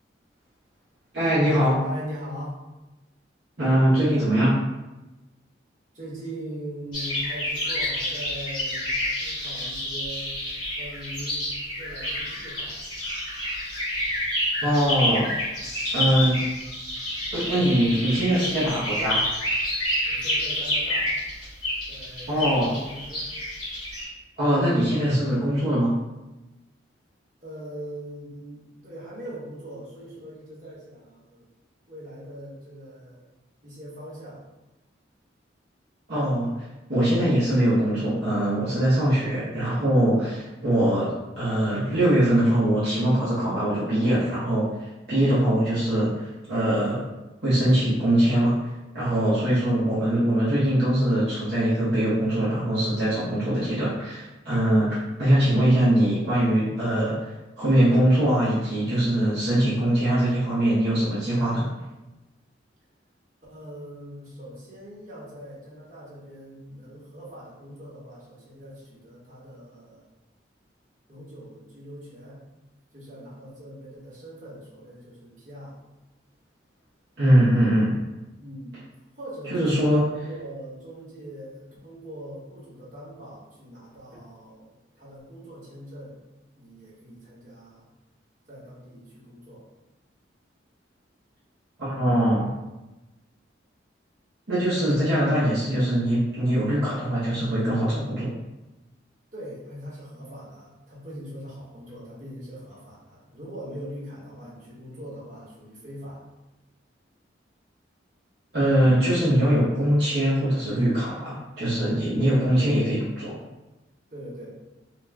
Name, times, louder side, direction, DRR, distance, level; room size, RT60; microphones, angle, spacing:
voice 1, 1.1-1.8 3.6-4.6 14.6-15.3 15.9-16.4 17.3-19.2 22.3-22.7 24.4-25.9 36.1-47.0 47.4-48.6 48.9-57.3 57.6-61.7 77.2-77.9 79.5-80.0 91.8-92.5 94.5-98.3 108.5-113.4, right 1 dB, 60° right, -11 dB, 0.8 m, -22 dB
voice 2, 1.8-2.6 5.9-8.9 9.2-10.4 10.7-12.8 20.1-21.2 21.9-23.3 27.4-31.4 31.9-33.2 33.6-34.4 63.5-70.1 71.1-72.4 72.9-75.8 78.4-78.8 79.1-86.2 86.5-87.9 88.5-89.6 99.3-106.2 112.1-112.7 114.1-114.5, equal, 40° right, -9 dB, 1.0 m, -41 dB
sound 1, 6.9-24.0, left 1 dB, 25° left, 1.2 m, -29 dB
2.4 x 2.2 x 3.2 m, 1.0 s
head